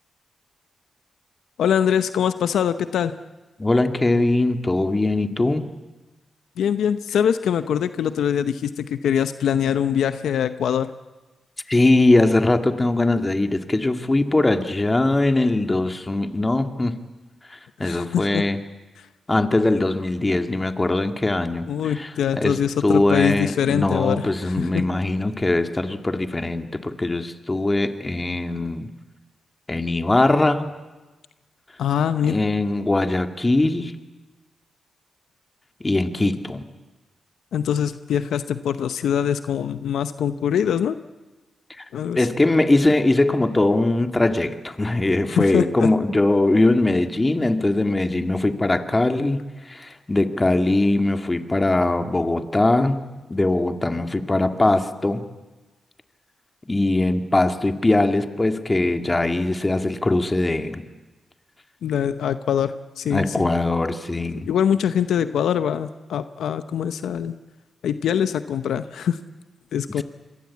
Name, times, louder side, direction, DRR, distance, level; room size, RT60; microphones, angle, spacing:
voice 1, 1.6-3.1 6.6-10.9 17.8-18.4 19.0-19.1 21.7-24.8 31.8-32.4 37.5-41.0 41.9-42.3 45.3-45.9 61.8-63.5 64.5-67.3 67.8-69.2 69.7-70.0, left 8 dB, 85° left, 11 dB, 0.8 m, -23 dB
voice 2, 3.6-5.7 11.7-16.9 17.5-18.6 19.3-22.6 22.8-28.9 29.7-30.7 32.3-33.9 35.8-36.6 41.8-41.9 42.1-53.0 53.3-55.2 56.7-60.8 63.1-64.5, left 2 dB, 25° left, 7 dB, 2.2 m, -21 dB
27.5 x 22.0 x 8.4 m, 1.2 s
cardioid pair, 60°, 0 cm